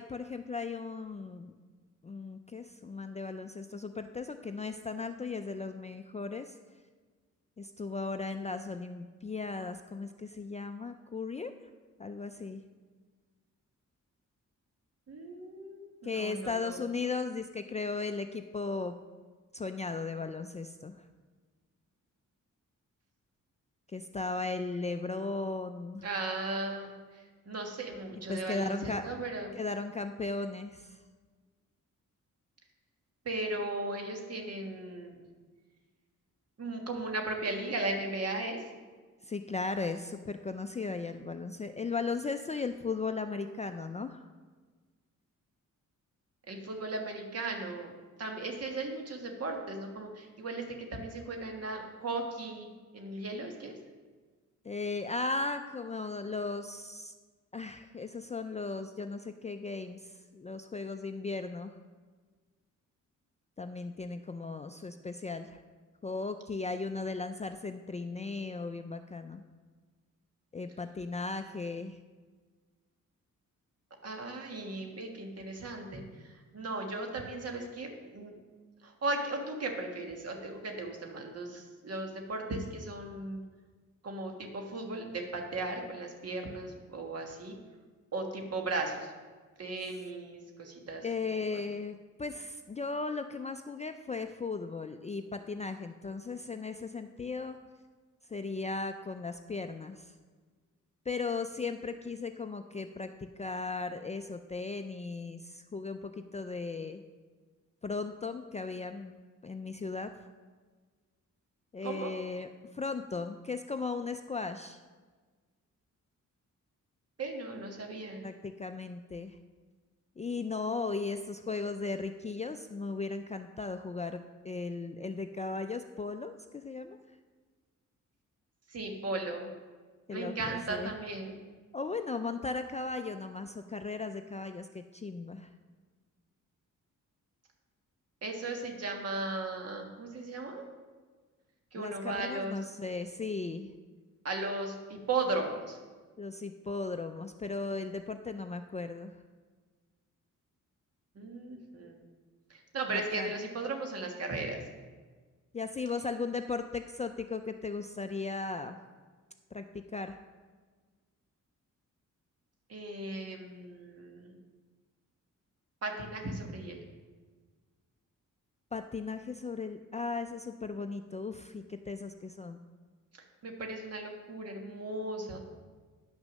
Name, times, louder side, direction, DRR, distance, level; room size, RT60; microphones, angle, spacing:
voice 1, 0.0-1.5 2.0-6.5 7.6-11.5 12.0-12.6 16.0-18.9 19.5-21.0 23.9-26.0 28.3-29.0 29.5-31.0 39.2-44.2 54.6-57.1 57.5-61.7 63.6-65.6 66.0-69.4 70.5-72.0 91.0-97.6 98.3-100.1 101.1-103.1 103.4-107.0 107.8-109.2 109.4-110.1 111.7-114.8 118.2-119.4 120.2-124.2 124.4-127.0 130.1-130.9 131.7-135.5 141.8-143.7 146.2-149.1 152.9-153.3 155.5-158.8 159.5-160.2 168.7-172.6, left 4 dB, 20° left, 8 dB, 0.3 m, -37 dB
voice 2, 15.1-16.8 26.0-29.5 33.2-35.1 36.6-38.6 46.5-53.8 74.0-78.3 78.8-83.4 84.0-87.6 88.1-89.1 89.6-91.6 111.8-112.1 117.2-118.2 128.7-129.5 130.1-131.4 138.2-140.6 141.7-142.6 144.2-145.8 151.1-152.0 152.5-154.6 162.7-164.4 165.8-166.9 173.4-175.4, right 2 dB, 50° right, 3 dB, 1.7 m, -37 dB
9.9 x 6.3 x 6.3 m, 1.4 s
wide cardioid pair, 140°, 31 cm